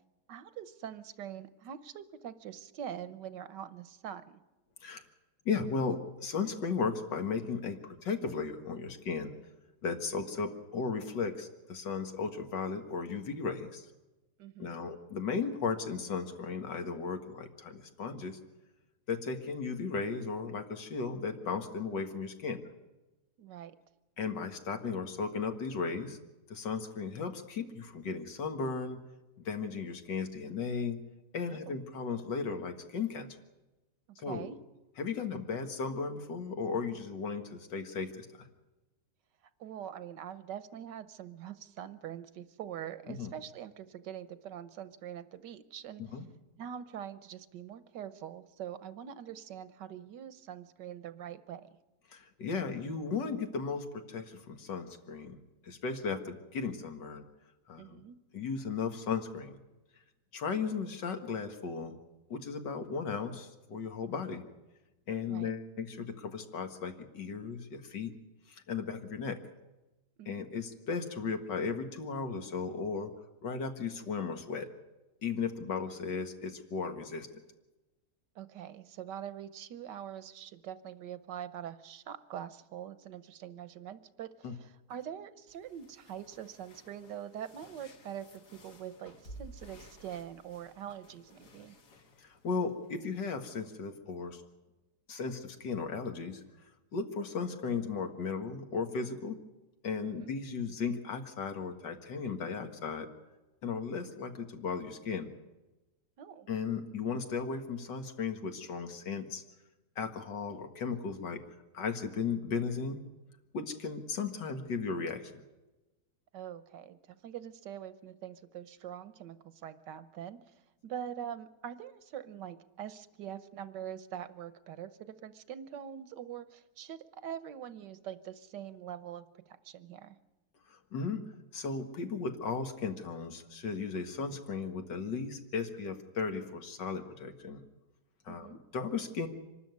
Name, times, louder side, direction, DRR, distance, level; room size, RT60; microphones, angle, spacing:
voice 1, 0.3-4.4 14.4-14.8 23.4-23.8 31.5-31.6 34.3-34.6 39.6-46.0 46.6-51.7 57.8-58.2 65.3-65.5 70.2-70.4 78.3-91.8 100.0-100.3 106.2-106.5 116.3-120.4 120.8-130.2 138.3-138.6, right 9 dB, 80° right, 14 dB, 1.5 m, -44 dB
voice 2, 5.5-9.3 9.8-13.9 14.6-18.4 19.1-22.6 24.2-26.2 26.5-29.0 29.5-31.0 31.3-33.3 34.2-34.5 35.0-38.5 43.1-43.3 46.0-46.3 52.1-57.2 57.7-58.0 58.3-59.6 60.3-62.0 62.3-64.4 65.1-68.1 68.5-69.4 70.3-73.1 73.4-74.7 75.2-77.3 84.4-84.5 92.2-94.4 95.1-96.4 96.9-99.4 99.8-103.1 103.6-105.3 106.5-109.4 110.0-111.4 111.7-113.0 113.5-115.4 130.7-131.2 131.5-137.6 138.3-139.3, left 5 dB, 80° left, 6 dB, 2.3 m, -36 dB
sound 1, 85.5-93.7, equal, 65° left, 2.2 m, -55 dB
25.0 x 13.0 x 9.4 m, 1.1 s
omnidirectional pair, 1.9 m